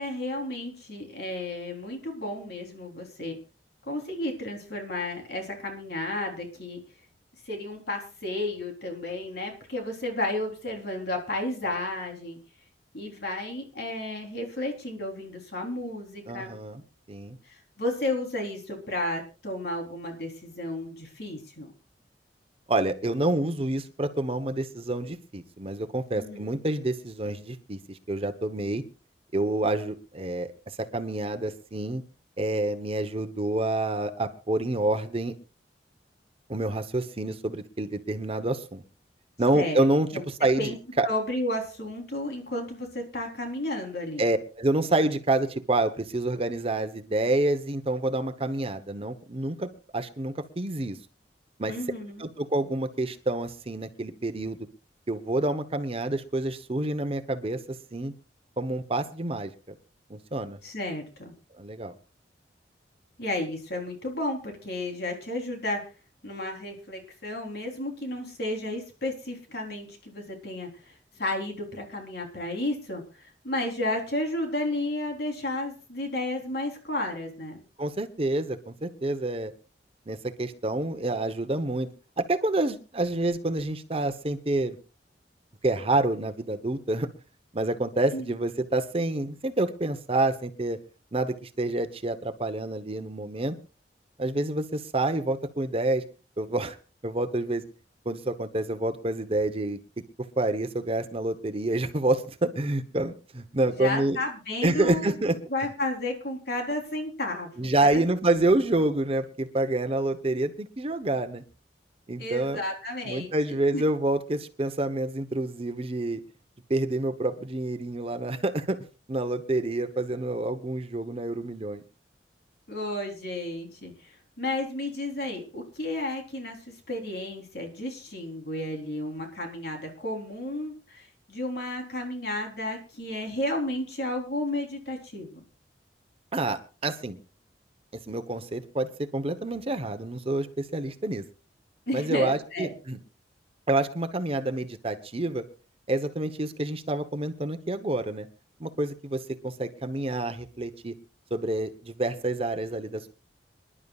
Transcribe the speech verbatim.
É realmente é muito bom mesmo você conseguir transformar essa caminhada, que seria um passeio também, né? Porque você vai observando a paisagem e vai, eh, refletindo, ouvindo sua música. Aham, sim. Você usa isso para tomar alguma decisão difícil? Olha, eu não uso isso para tomar uma decisão difícil, mas eu confesso que Uhum. muitas decisões difíceis que eu já tomei, eu aju eh, essa caminhada, assim, eh, me ajudou a a pôr em ordem o meu raciocínio sobre aquele determinado assunto. Não, eu não, Certo. tipo, Você saí de pensa ca sobre o assunto enquanto você está caminhando ali. é, mas eu não saio de casa, tipo: "Ah, eu preciso organizar as ideias, então vou dar uma caminhada". Não, nunca, acho que nunca fiz isso. Mas sempre que eu Uhum. tô com alguma questão, assim, naquele período, que eu vou dar uma caminhada, as coisas surgem na minha cabeça, assim, como um passe de mágica. Funciona. Certo. É legal. E aí, isso é muito bom, porque já te ajuda numa reflexão, mesmo que não seja especificamente que você tenha saído para caminhar para isso, mas já te ajuda ali a deixar as ideias mais claras, né. Com certeza, com certeza. É, nessa questão, eh, ajuda muito. Até quando às às vezes, quando a gente tá sem ter, o que é raro na vida adulta, mas acontece de você estar sem sem ter o que pensar, sem ter nada que esteja te atrapalhando ali no momento, às vezes você sai e volta com ideias. Eu vol eu volto às vezes, quando isso acontece, eu volto com as ideias de o que que eu faria se eu ganhasse na loteria, já volto não, com a Já mi sabendo o que vai fazer com cada centavo, já né. indo fazer o jogo, né, porque para ganhar na loteria tem que jogar, né. Então, muitas Exatamente. vezes eu volto com esses pensamentos intrusivos de de perder meu próprio dinheirinho lá na na loteria, fazendo algum jogo na Euromilhões. Ô, gente. Mas me diz aí, o que é que na sua experiência distingue ali uma caminhada comum de uma caminhada que é realmente algo meditativo? Ah, assim, esse meu conceito pode ser completamente errado, não sou especialista nisso. Mas eu acho que Certo. eu acho que uma caminhada meditativa é exatamente isso que a gente estava comentando aqui agora, né. Uma coisa que você consegue caminhar, refletir sobre diversas áreas ali da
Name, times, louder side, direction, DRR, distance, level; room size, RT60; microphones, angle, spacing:
voice 1, 0.0-3.4 3.9-6.8 7.5-12.4 12.9-16.5 17.5-21.7 26.2-26.6 39.5-39.9 40.1-40.2 40.6-40.8 41.0-44.2 51.6-52.3 60.6-61.3 63.2-65.8 66.2-70.7 71.1-73.0 73.4-77.6 88.1-88.3 103.8-105.1 105.5-108.0 108.3-108.4 112.2-113.8 122.7-135.4 141.9-142.7, left 1 dB, 60° left, 3 dB, 3.6 m, -32 dB
voice 2, 16.3-16.8 17.1-17.4 22.7-28.8 29.3-32.0 32.4-35.3 36.5-38.8 39.4-41.1 44.2-51.0 51.6-51.7 52.2-54.6 55.1-58.1 58.6-59.8 60.1-60.6 61.6-61.9 77.8-79.5 80.1-81.9 82.2-84.8 85.6-87.1 87.5-90.8 91.1-93.6 94.2-96.0 96.4-96.8 97.0-97.6 98.0-99.8 100.4-104.2 104.6-105.4 107.6-111.4 112.1-112.6 113.0-116.2 116.7-118.8 119.1-121.8 136.3-137.2 138.1-138.9 139.1-141.2 141.9-143.0 143.7-145.4 145.9-148.3 148.6-150.9 151.3-153.1, right 2 dB, 35° right, 10 dB, 1.0 m, -28 dB
26.5 x 11.0 x 2.4 m, 0.34 s
head